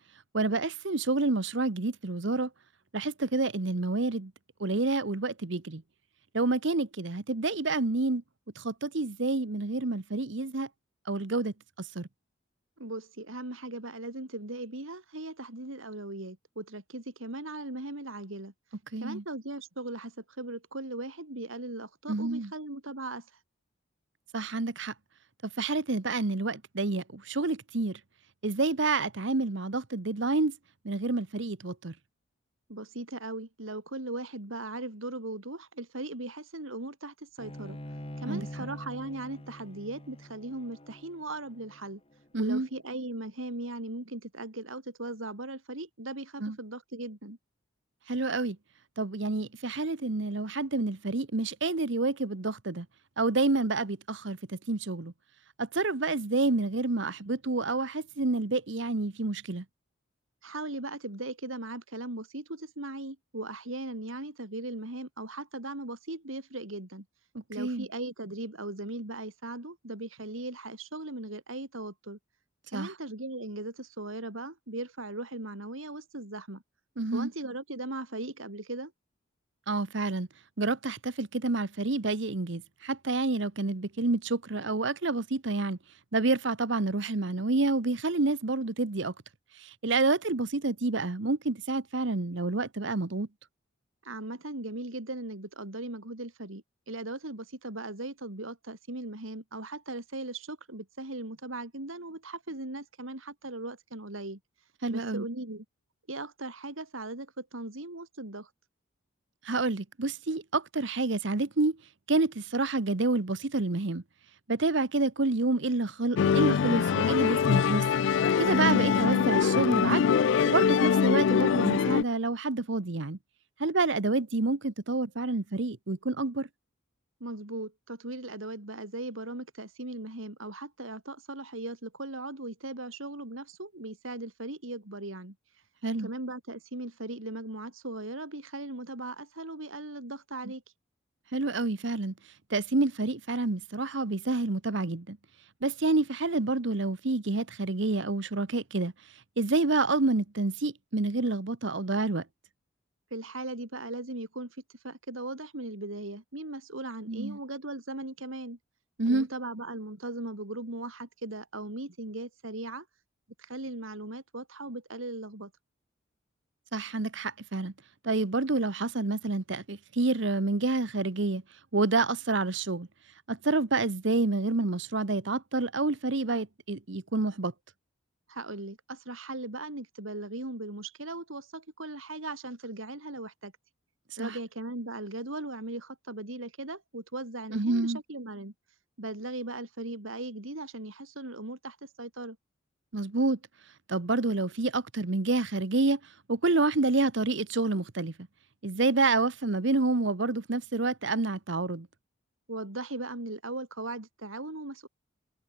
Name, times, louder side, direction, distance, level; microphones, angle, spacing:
voice 1, 0.3-2.5 2.9-4.3 4.6-5.8 6.3-8.2 8.6-10.7 11.1-11.5 11.9-12.1 18.9-19.2 22.1-22.5 24.3-24.9 25.6-28.0 28.4-30.5 30.8-31.9 38.3-38.5 42.3-42.7 46.4-46.6 48.1-48.6 49.0-52.9 53.2-55.1 55.6-59.6 67.3-67.9 72.7-72.9 77.0-77.3 79.7-80.3 80.6-85.8 86.1-89.1 89.6-93.3 104.8-105.2 109.4-111.8 112.1-114.0 114.5-117.9 118.4-120.2 120.5-123.2 123.6-126.5 135.8-136.1 141.3-142.1 142.5-145.2 145.6-148.9 149.4-152.2 157.1-157.4 159.0-159.3 166.7-167.7 168.0-171.4 171.7-172.9 173.3-177.5 184.2-184.4 187.5-188.0 192.9-193.4 193.9-196.0 196.3-198.1 198.6-201.9, right 3 dB, 65° right, 1.0 m, -28 dB
voice 2, 12.8-18.5 18.9-23.4 32.7-37.8 38.2-42.0 42.4-47.4 60.4-67.0 67.5-72.2 72.7-76.6 77.1-78.9 94.0-104.4 104.9-105.6 106.1-108.5 118.5-118.9 127.2-135.3 136.0-140.6 153.1-158.6 159.0-162.8 163.4-165.5 178.3-183.5 184.2-188.5 189.0-192.4 202.5-204.9, right 2 dB, 80° right, 3.4 m, -38 dB
Bowed string instrument, 37.4-42.7, equal, 25° left, 2.6 m, -44 dB
Musical instrument, 116.2-122.0, left 7 dB, 60° left, 0.3 m, -24 dB
head